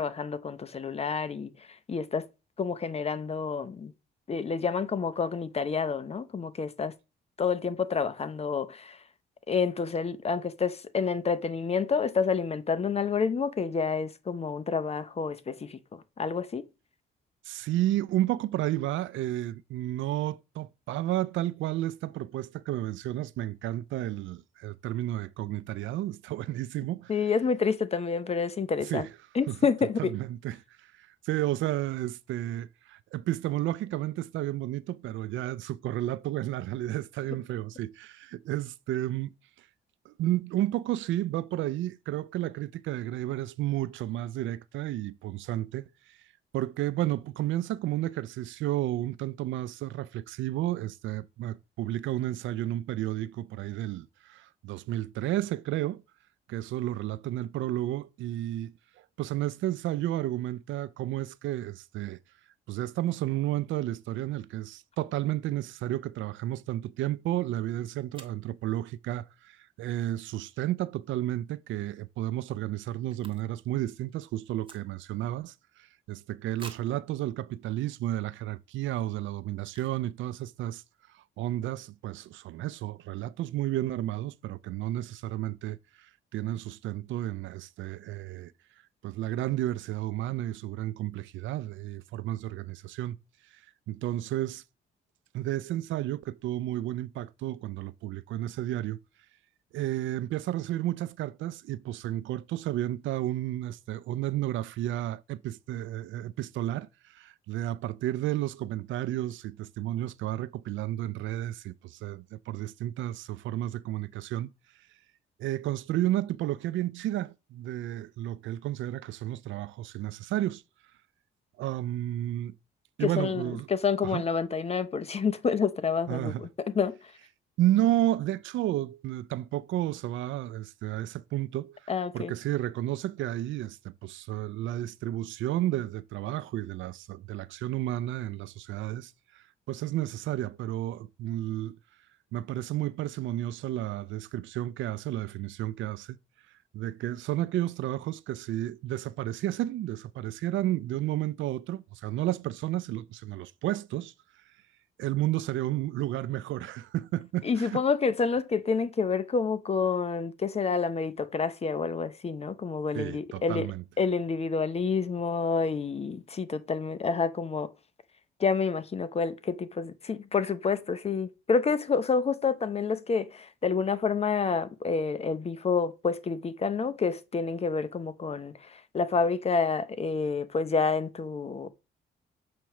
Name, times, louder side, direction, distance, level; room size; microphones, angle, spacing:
voice 1, 0.0-2.3 2.6-3.9 4.3-6.9 7.4-9.0 9.5-16.7 27.1-29.1 29.3-30.1 123.0-126.9 131.9-132.3 157.4-163.7 164.0-167.7 168.4-181.7, left 5 dB, 30° left, 0.7 m, -28 dB
voice 2, 17.4-27.1 28.9-29.1 29.5-29.6 30.0-39.7 40.1-46.2 46.5-56.0 56.5-58.7 59.2-62.2 62.7-80.8 81.1-88.5 89.0-93.2 93.9-94.6 95.3-99.0 99.7-114.5 115.4-120.6 121.6-122.5 123.0-123.7 124.0-124.2 126.1-126.4 127.6-141.8 142.3-146.2 146.7-154.1 155.0-157.8 162.9-163.8, right 14 dB, 75° right, 0.4 m, -32 dB
sound 1, 68.1-68.5 71.4-71.7 72.0-72.1 72.3-73.8 74.0-75.3 75.7-75.8 76.6-77.0 77.7-77.8 78.3-78.5 79.7-80.1 80.4-80.5 80.6-81.0, right 4 dB, 25° right, 1.3 m, -51 dB
7.3 x 3.0 x 5.6 m
cardioid pair, 90°, 20 cm